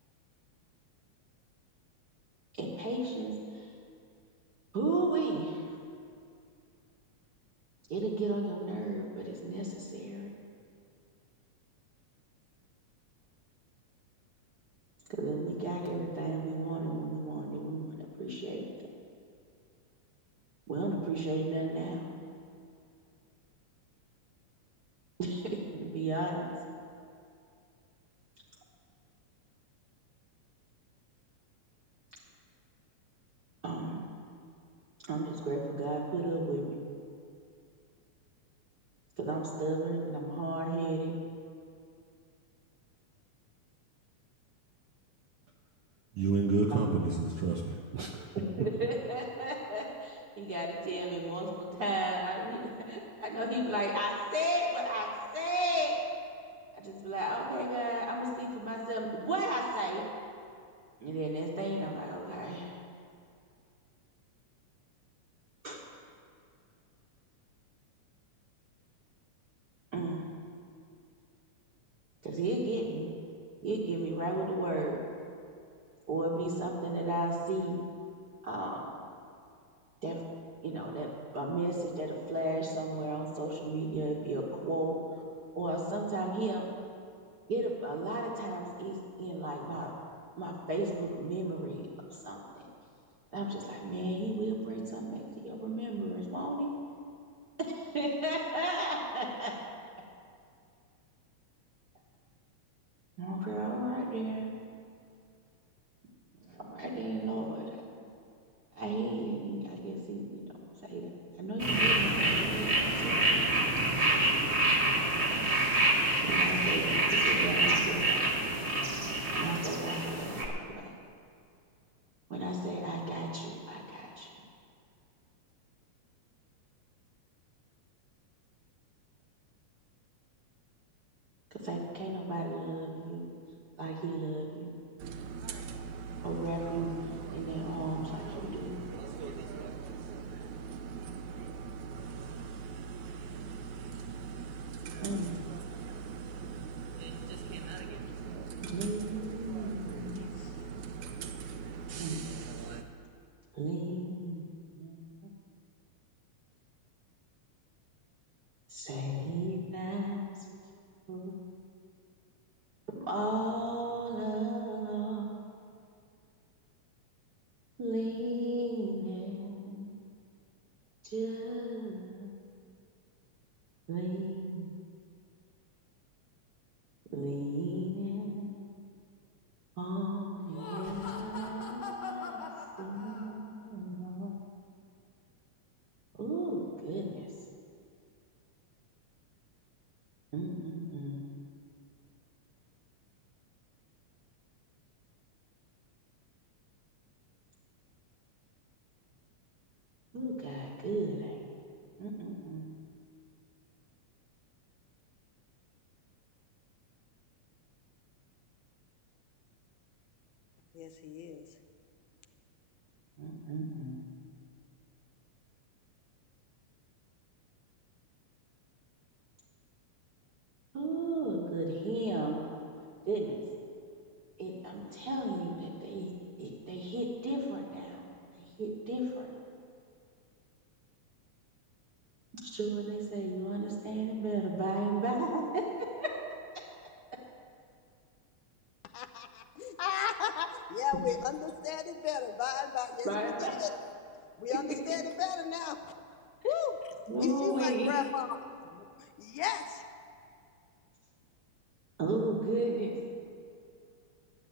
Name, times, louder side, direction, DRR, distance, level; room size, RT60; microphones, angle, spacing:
voice 1, 2.5-3.7 4.7-5.7 7.9-10.3 15.2-18.6 20.7-22.1 25.2-26.5 33.6-34.0 35.1-36.8 39.2-41.1 46.7-47.0 48.6-55.1 55.3-56.0 56.8-60.0 61.0-62.8 65.6-65.8 69.9-70.2 72.2-73.1 73.6-75.0 76.1-77.8 78.4-78.9 80.0-80.2 80.6-81.1 81.3-85.0 85.5-86.6 87.5-89.9 90.4-92.6 93.3-96.7 97.7-99.5 103.2-104.5 106.5-107.7 108.7-110.4 110.8-111.0 111.4-113.3 116.2-118.4 119.3-120.9 122.3-124.3 131.5-133.3 133.8-134.7 136.2-136.9 137.3-138.8 145.0-145.4 148.6-150.5 152.0-152.2 153.5-154.5 154.8-155.3 158.7-160.3 161.1-161.4 162.9-165.6 167.8-169.9 171.0-172.3 173.9-174.7 177.1-178.8 179.8-182.4 182.8-184.4 186.2-187.3 190.3-191.2 200.1-201.4 202.0-202.7 213.2-214.0 220.7-222.5 223.1-223.4 224.4-226.1 226.4-228.1 228.6-229.3 232.3-236.1 243.0-243.5 244.5-244.6 247.1-247.9 252.0-252.9, right 1 dB, 50° right, -2 dB, 1.3 m, -34 dB
voice 2, 46.1-48.2, right 4 dB, 70° right, 1 dB, 1.3 m, -30 dB
sound 1, 111.6-120.5, right 2 dB, 30° right, 1.2 m, -27 dB
sound 2, 135.0-152.8, right 6 dB, 90° right, 2.1 m, -41 dB
Laughter, 180.4-183.7, left 4 dB, 55° left, 1.7 m, -42 dB
voice 3, 210.8-211.5 238.9-243.7 244.4-245.9 246.4-248.3 248.7-248.8 249.2-249.9, left 10 dB, 85° left, 9 dB, 2.1 m, -35 dB
11.0 x 8.2 x 8.9 m, 2.4 s
omnidirectional pair, 3.4 m